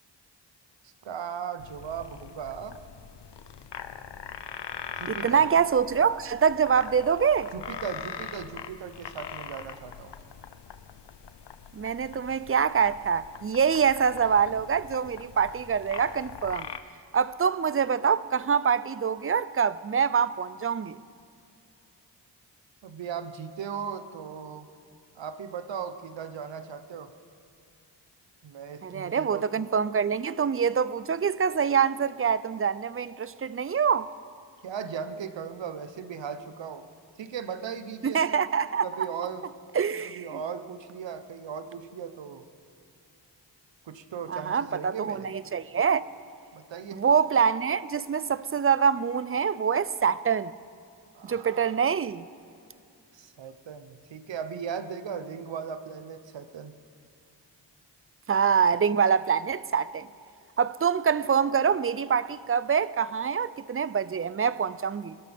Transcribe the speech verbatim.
इसका जवाब होगा। इतना क्या सोच रहे हो, कल तक जवाब दे दोगे? जुपिटर जुपिटर जुपिटर के साथ में जाना चाहता हूँ। मैंने तुम्हें क्या कहा था, यही ऐसा सवाल होगा जो मेरी पार्टी कर देगा कंफर्म। अब तुम मुझे बताओ कहाँ पार्टी दोगे और कब, मैं वहां पहुंच जाऊंगी। अभी आप जीते हो तो आप ही बताओ किधर जाना चाहते हो। मैं अरे अरे वो तो कंफर्म कर लेंगे, तुम ये तो पूछो कि इसका सही आंसर क्या है। तुम जानने में इंटरेस्टेड नहीं हो? क्या जान के करूंगा, वैसे भी हार चुका हूँ। ठीक है बता ही दीजिए। कभी और कभी और पूछ लिया, कहीं और पूछ लिया तो कुछ तो हाँ पता तो होना ही चाहिए। बताइए। वो प्लैनेट जिसमें सबसे ज्यादा मून है वो है सैटर्न, जुपिटर नहीं। सैटर्न ठीक है, अभी याद देगा, रिंग वाला प्लैनेट सैटर्न। हाँ रिंग वाला प्लैनेट सैटर्न। अब तुम कंफर्म करो मेरी पार्टी कब है, कहाँ है और कितने बजे है, मैं पहुंचाऊंगी।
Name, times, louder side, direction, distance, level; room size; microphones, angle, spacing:
voice 1, 0.8-2.8 5.0-5.5 7.5-10.2 22.8-24.7 25.1-27.1 28.4-29.4 34.6-36.9 37.2-38.2 38.8-39.4 40.0-42.4 43.8-45.3 46.5-47.0 51.1-51.8 53.1-56.7, right 7 dB, 85° right, 1.0 m, -37 dB
sound 1, 1.6-16.8, left 8 dB, 70° left, 0.8 m, -42 dB
voice 2, 5.1-7.5 11.7-16.7 17.1-21.0 28.8-34.1 38.0-39.1 39.7-40.2 44.3-46.0 46.9-50.5 51.2-52.3 58.3-60.1 60.6-65.2, right 7 dB, 30° right, 0.5 m, -25 dB
25.5 x 13.0 x 3.6 m
cardioid pair, 65°, 43 cm